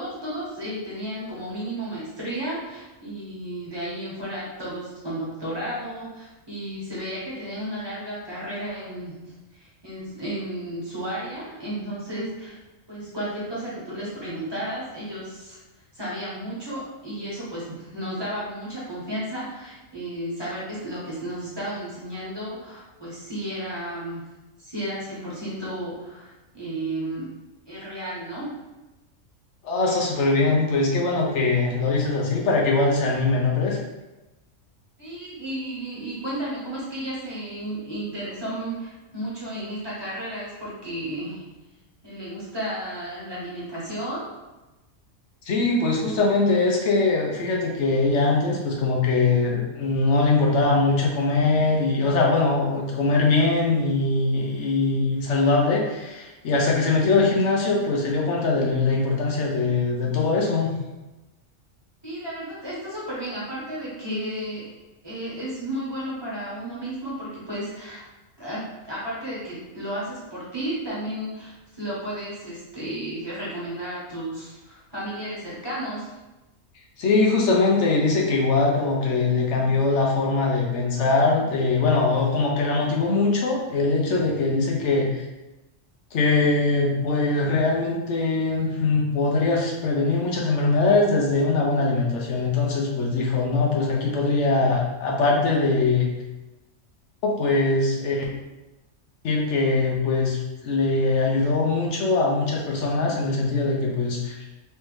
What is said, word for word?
Todos, todos, eh, tenían como mínimo maestría y de ahí en fuera todos con doctorado y se veía que tenían una larga carrera en, en, en su área. Entonces, pues cualquier cosa que tú les preguntaras, ellos sabían mucho y eso pues nos daba mucha confianza, eh, saber que lo que nos estaban enseñando pues sí era, sí era cien por ciento eh, real, ¿no? Ah, está súper bien, pues qué bueno que lo dices así para que igual se anime, ¿no crees? Sí, y, y cuéntame, ¿cómo es que ella se in- interesó mucho en esta carrera? ¿Es porque le gusta la alimentación? Sí, pues justamente es que fíjate que ella antes pues como que no le importaba mucho comer y, o sea, bueno, comer bien y, y saludable y hasta que se metió al gimnasio pues se dio cuenta de la importancia de, de todo eso. Sí, la verdad está súper bien, aparte de que eh, es muy bueno para uno mismo porque pues a- aparte de que lo haces por ti, también lo puedes este, recomendar a tus familiares cercanos. Sí, justamente dice que igual como que le cambió la forma de pensar, de, bueno, como que la motivó mucho el hecho de que dice que que pues realmente mm, podrías prevenir muchas enfermedades desde una buena alimentación. Entonces, pues dijo, no, pues aquí podría, aparte de, pues, eh, decir que pues le ayudó mucho a muchas personas en el sentido de que pues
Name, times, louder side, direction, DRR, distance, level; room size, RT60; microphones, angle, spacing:
voice 1, 0.0-12.6 12.9-15.6 15.9-24.3 24.6-27.3 27.7-28.5 35.0-41.4 42.0-44.2 62.0-64.7 65.0-68.0 68.4-76.2, right 1 dB, 20° right, -8 dB, 1.4 m, -33 dB
voice 2, 29.6-33.8 45.5-60.7 77.0-85.2 86.1-96.1 97.2-98.2 99.2-104.5, left 3 dB, 65° left, -2 dB, 1.0 m, -22 dB
3.3 x 3.2 x 3.2 m, 1.1 s
omnidirectional pair, 1.3 m